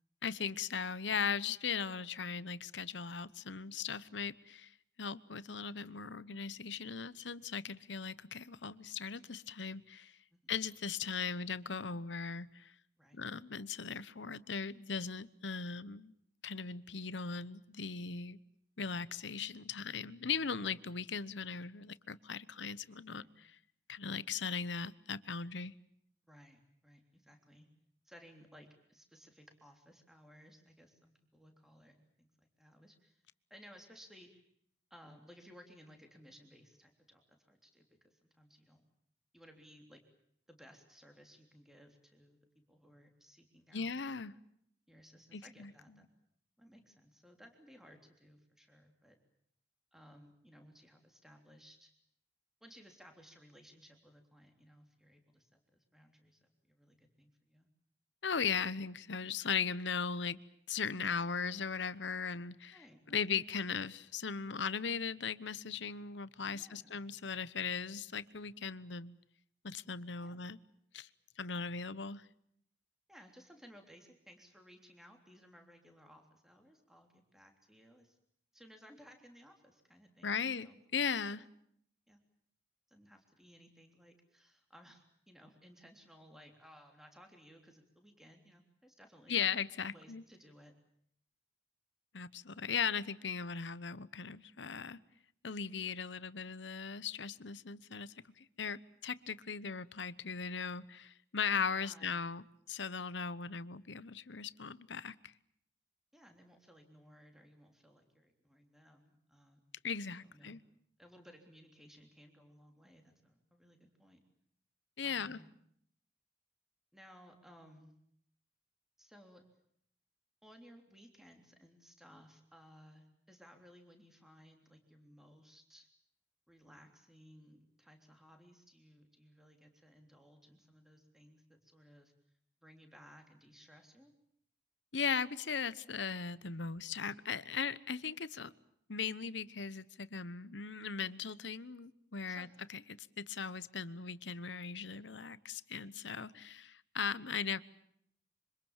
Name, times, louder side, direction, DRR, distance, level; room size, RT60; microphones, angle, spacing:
voice 1, 0.2-4.7 5.0-10.1 10.5-12.7 13.1-16.1 16.4-18.4 18.8-23.2 23.9-25.7 43.7-44.3 45.3-45.7 58.2-60.4 60.7-62.8 63.1-69.2 69.6-70.6 70.9-71.1 71.4-72.2 80.2-81.4 89.3-90.2 92.1-95.0 95.4-105.3 109.8-110.6 115.0-115.4 134.9-138.5 138.9-142.5 143.0-147.6, left 6 dB, 85° left, 16 dB, 1.0 m, -38 dB
voice 2, 26.3-27.7 28.0-33.2 33.5-34.4 34.9-38.8 39.3-40.0 40.5-42.4 42.7-43.9 44.9-46.1 46.6-49.2 49.9-51.9 52.6-57.7 62.7-63.2 66.5-67.1 70.2-70.4 73.1-78.2 78.5-80.8 81.4-81.5 82.1-82.2 82.9-89.4 89.9-90.7 101.8-102.2 106.1-109.6 110.2-110.6 111.0-114.2 115.0-115.5 116.9-117.9 119.0-119.4 120.4-125.9 126.5-132.1 132.6-134.1 142.3-142.5 146.3-146.5, equal, ahead, 3 dB, 3.3 m, -60 dB
26.5 x 25.5 x 7.4 m, 0.69 s
head